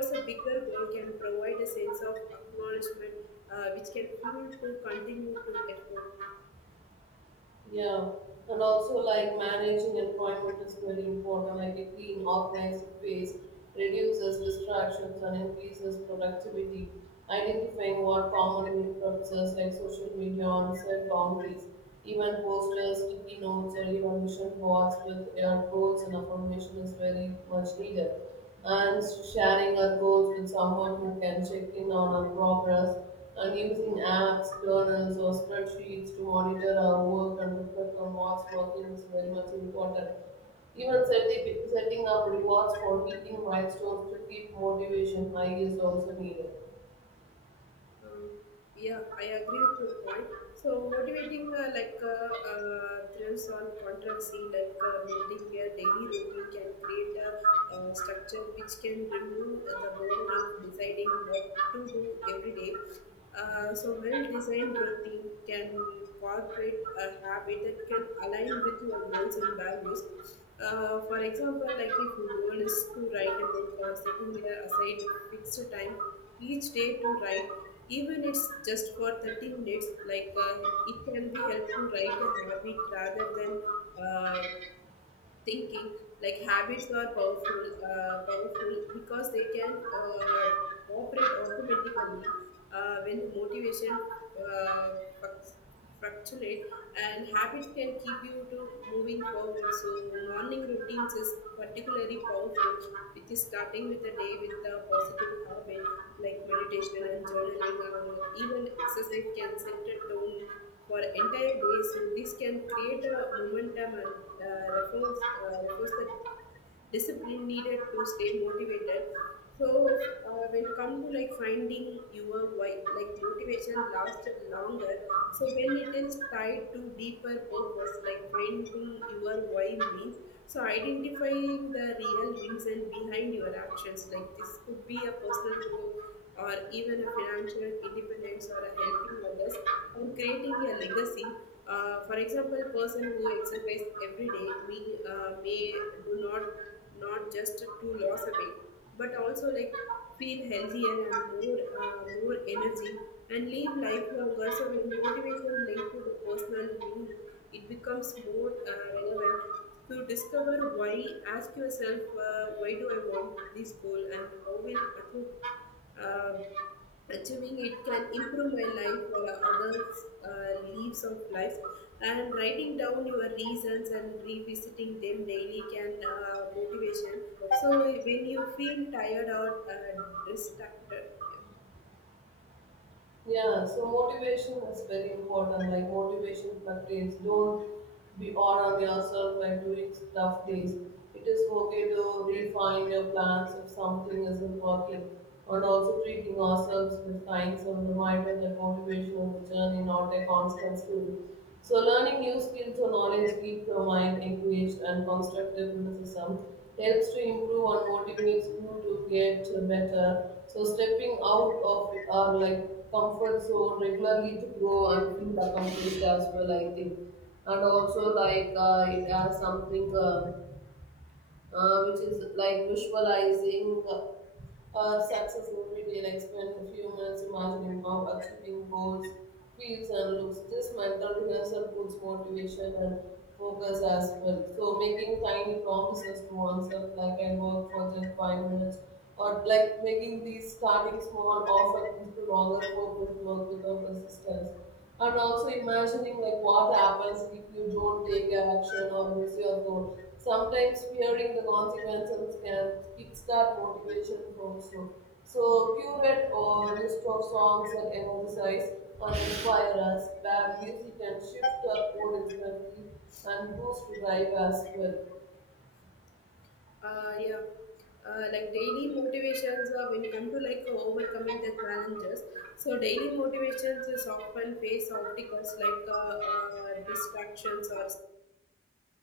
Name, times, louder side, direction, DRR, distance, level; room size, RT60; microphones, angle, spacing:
voice 1, 0.0-2.2 2.5-3.1 3.5-6.0 23.7-23.8 48.0-48.3 48.8-50.3 50.6-57.3 57.7-58.5 58.8-61.4 61.7-62.7 63.3-70.0 70.6-74.9 75.5-76.0 76.4-77.4 77.9-80.7 81.1-83.6 84.0-84.5 85.5-85.9 86.2-88.8 89.1-90.5 90.9-92.3 92.7-94.0 94.3-95.3 96.0-96.6 96.9-101.3 101.6-102.8 103.3-105.8 106.2-110.4 110.9-115.1 115.4-116.1 116.9-119.0 119.6-125.0 125.4-130.1 130.5-134.3 134.7-135.9 136.4-139.5 139.9-141.3 141.7-145.8 146.1-146.4 146.9-148.5 148.9-149.7 150.2-153.0 153.3-157.2 157.5-159.3 159.9-164.9 165.1-165.2 166.0-166.4 167.1-169.8 170.2-171.5 172.0-181.0 192.3-192.4 200.6-200.7 203.2-203.3 212.0-212.1 242.6-242.7 248.7-248.8 261.4-261.6 266.8-267.4 268.0-272.2 272.6-277.9, left 3 dB, 85° left, 7 dB, 0.4 m, -34 dB
voice 2, 7.7-8.1 8.5-12.7 13.0-13.3 13.7-16.9 17.3-21.5 22.0-28.1 28.6-32.9 33.4-40.1 40.8-44.0 44.3-46.5 49.5-49.7 51.2-51.3 52.3-52.4 54.8-54.9 55.8-55.9 56.4-56.5 56.8-56.9 57.4-57.6 58.0-58.2 59.1-59.2 59.7-59.8 60.3-60.4 61.1-61.2 61.6-61.7 62.2-62.3 64.7-64.9 66.5-66.6 68.5-68.7 69.1-69.5 71.9-72.0 72.6-72.7 73.3-73.4 73.8-74.1 74.7-75.2 77.0-77.2 78.4-78.6 80.4-80.8 81.3-82.3 83.4-83.8 84.2-84.5 87.2-87.6 89.6-90.6 91.2-91.3 91.7-91.8 92.2-92.3 93.9-94.0 94.7-94.8 97.3-97.4 98.1-98.2 98.6-98.9 99.2-99.3 99.6-99.9 100.2-100.4 102.6-102.7 104.9-105.3 105.8-105.9 106.5-106.6 107.3-108.5 108.8-108.9 110.5-110.6 111.6-111.8 112.7-112.8 114.7-114.8 115.2-115.3 119.1-119.2 122.9-123.0 123.7-124.0 125.1-125.2 127.5-127.9 129.8-129.9 131.7-132.2 133.7-133.8 135.3-135.4 137.1-137.2 138.5-139.0 139.7-139.8 140.5-140.6 140.9-141.0 143.9-144.0 144.5-144.6 145.7-145.9 148.2-148.4 149.7-149.8 150.5-151.2 151.7-151.9 152.5-152.7 153.8-153.9 154.4-154.6 155.0-155.1 155.5-155.6 159.2-159.3 163.1-163.2 164.1-164.2 164.7-164.9 165.4-165.5 167.9-168.3 168.6-168.9 169.4-169.8 180.1-180.2 181.2-181.3 183.3-187.6 188.2-189.9 190.1-190.7 191.2-195.0 195.5-201.1 201.6-206.4 206.8-210.2 210.5-212.6 212.9-216.9 217.5-220.3 221.5-224.0 224.7-228.2 228.4-229.0 229.6-232.9 233.4-238.7 239.2-244.0 244.2-244.5 245.0-249.8 250.3-252.7 253.3-254.8 255.3-258.7 259.0-260.0 260.2-262.8 263.2-264.9 269.6-269.7 271.7-271.8 275.6-276.4 276.9-277.0 277.4-277.5, right 2 dB, 35° right, 3 dB, 0.4 m, -30 dB
2.7 x 2.2 x 3.7 m, 0.88 s
head